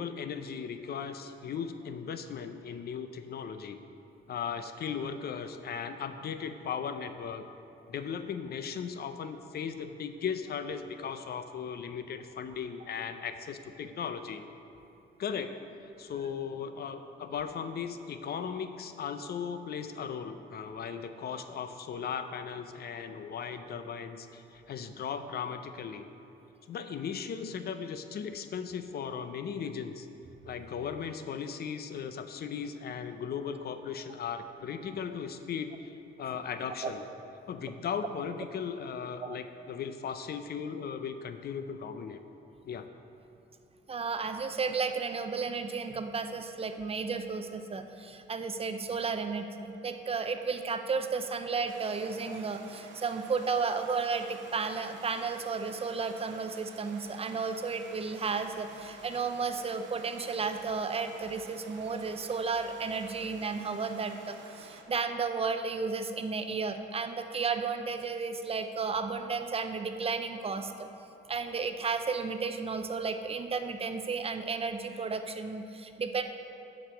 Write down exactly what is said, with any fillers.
Energy requires huge investment in new technology, uh, skilled workers, and updated power network. Developing nations often face the biggest hurdles because of uh, limited funding and access to technology. Correct. So, uh, apart from this, economics also plays a role. Uh, while the cost of solar panels and wind turbines has dropped dramatically, so the initial setup is still expensive for uh, many regions. Like government's policies, uh, subsidies, and global cooperation are critical to speed uh, adoption. Uh, Without political, uh, like the will fossil fuel uh, will continue to dominate. Yeah. Uh, as you said, like renewable energy encompasses like major sources. Uh, as you said, solar energy, like uh, it will captures the sunlight uh, using uh, some photovoltaic pan- panels or the solar thermal systems, and also it will has uh, enormous uh, potential as the Earth receives more uh, solar energy in an hour that. Uh, than the world uses in a year, and the key advantages is like uh, abundance and declining cost, and it has a limitation also like intermittency and energy production depend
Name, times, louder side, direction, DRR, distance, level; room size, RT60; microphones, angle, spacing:
voice 1, 0.0-3.8 4.3-7.4 7.9-14.4 15.2-15.5 16.0-26.1 26.7-30.1 30.5-35.9 36.2-37.0 37.5-42.2 42.6-42.9, left 7 dB, 55° left, 9 dB, 0.6 m, -37 dB
voice 2, 43.9-70.7 71.3-76.2, right 5 dB, 30° right, 7 dB, 0.6 m, -33 dB
sound 1, 51.7-64.8, right 5 dB, 70° right, 0.9 m, -52 dB
7.3 x 5.1 x 6.3 m, 2.8 s
cardioid pair, 90°, 20 cm